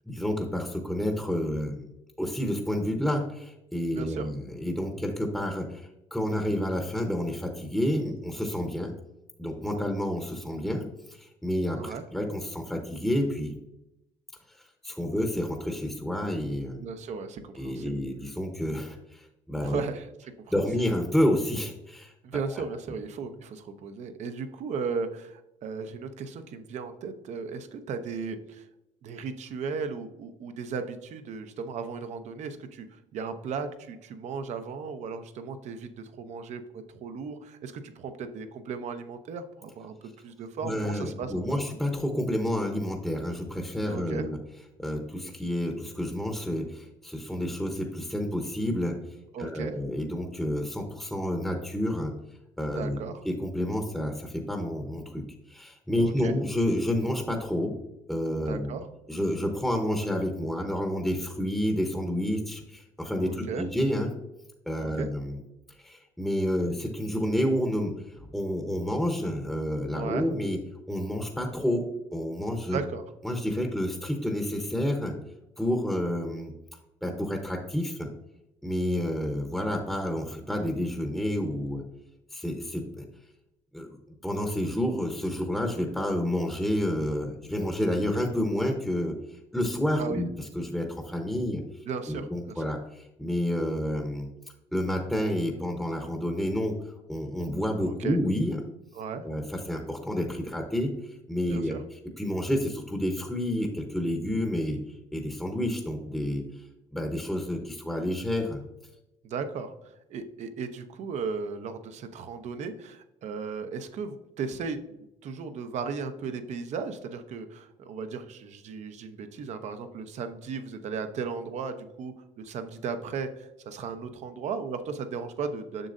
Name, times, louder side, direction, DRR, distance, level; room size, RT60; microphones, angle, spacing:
voice 1, 0.1-1.9 2.2-8.9 9.4-13.5 14.5-16.9 17.6-19.8 20.5-22.6 40.6-44.4 44.8-49.0 49.4-52.2 52.6-53.0 53.2-57.8 58.1-58.7 59.1-64.1 64.7-65.4 65.8-70.6 70.9-72.8 73.2-75.2 75.6-76.5 77.0-78.1 78.6-81.8 82.3-83.1 83.7-84.0 84.2-91.6 92.1-94.3 94.7-96.8 97.1-98.6 99.2-101.7 102.2-104.8 105.1-106.4 106.9-108.6, equal, ahead, 2 dB, 0.9 m, -29 dB
voice 2, 3.9-4.2 11.7-12.0 16.8-17.9 19.6-20.1 20.5-20.6 22.2-28.7 29.0-41.6 43.9-44.2 49.3-49.8 52.7-53.2 56.0-56.3 58.4-58.9 63.2-63.7 64.8-65.1 69.9-70.2 72.7-73.0 90.0-90.2 91.9-92.6 97.8-98.2 98.9-99.3 101.5-101.8 109.2-114.8 115.2-125.9, right 5 dB, 60° right, 8 dB, 0.7 m, -36 dB
7.7 x 6.3 x 2.6 m, 0.90 s
cardioid pair, 105°, 13 cm